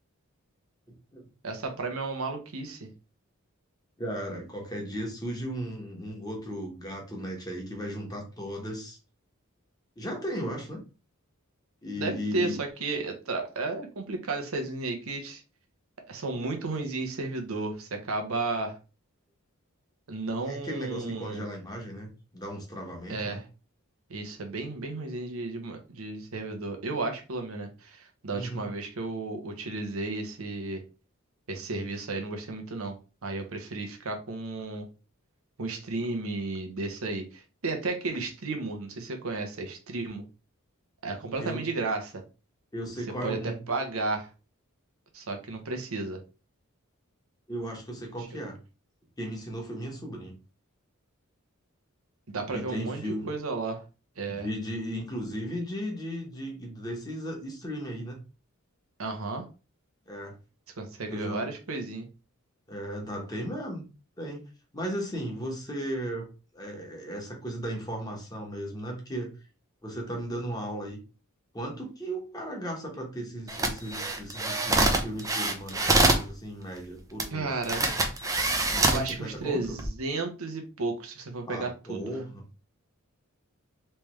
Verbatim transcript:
Essa Prime é uma maluquice. Cara, qualquer dia surge um, um outro gato net aí que vai juntar todas. Já tem, eu acho, né? Deve ter, E, só que é, tra- é complicado essas linhas aí que eles são muito ruinzinhas em servidor. Você acaba tem aquele negócio de congelar a não. imagem, né? Dá uns travamentos, né? É, isso é bem, bem ruimzinho de, de, ma- de servidor. Eu acho, pelo menos, né? Da última Uhum. vez que eu utilizei esse, esse serviço aí, não gostei muito, não. Aí eu preferi ficar com o stream desse aí. Tem até aquele Streamo, não sei se você conhece, é Streamo. É completamente de Eu, graça. eu sei Você qual é pode até um. pagar, só que não precisa. Eu acho que eu sei qual Deixa que eu- é. Quem me ensinou foi minha sobrinha. Dá pra E ver um tem monte de filme. coisa lá. É, De, de, inclusive de, de, de, desses stream aí, né? aham. É, Você consegue eu ver já. várias coisinhas. É, tá, tem mesmo. Tem. Mas assim, você. É, essa coisa da informação mesmo, né? Porque você tá me dando uma aula aí. Quanto que o cara gasta pra ter esses, esses, esses stream de filme tudo, mano? Mais ou menos assim, em média, por mês. Cara, eu cento e acho que uns cinquenta conto? trezentos e poucos se você for Ah, pegar tudo. porra.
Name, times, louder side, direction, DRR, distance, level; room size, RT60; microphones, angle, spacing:
voice 1, 1.4-2.9 11.9-15.4 16.1-18.7 20.1-21.5 23.1-23.4 24.1-30.8 31.5-33.0 33.2-34.9 35.6-40.2 41.0-42.2 43.2-43.4 43.7-44.3 45.1-46.2 52.3-53.8 54.2-54.5 59.0-59.5 60.8-62.1 77.3-77.8 78.8-82.1, right 3 dB, 80° right, 4 dB, 0.8 m, -33 dB
voice 2, 4.0-9.0 10.0-10.8 11.8-12.6 20.4-23.4 28.3-28.6 41.4-41.7 42.7-43.6 47.5-48.6 49.2-50.4 52.5-53.3 54.3-58.2 60.1-60.3 61.1-61.5 62.7-63.8 64.2-66.3 66.5-69.3 69.8-71.0 71.5-77.5 78.7-79.8 81.4-82.4, equal, 20° left, 0 dB, 1.2 m, -36 dB
sound 1, 73.5-76.3 77.2-77.3 77.6-79.1 79.6-79.9, right 2 dB, 15° right, 0.5 m, -25 dB
3.4 x 3.3 x 3.1 m, 0.32 s
head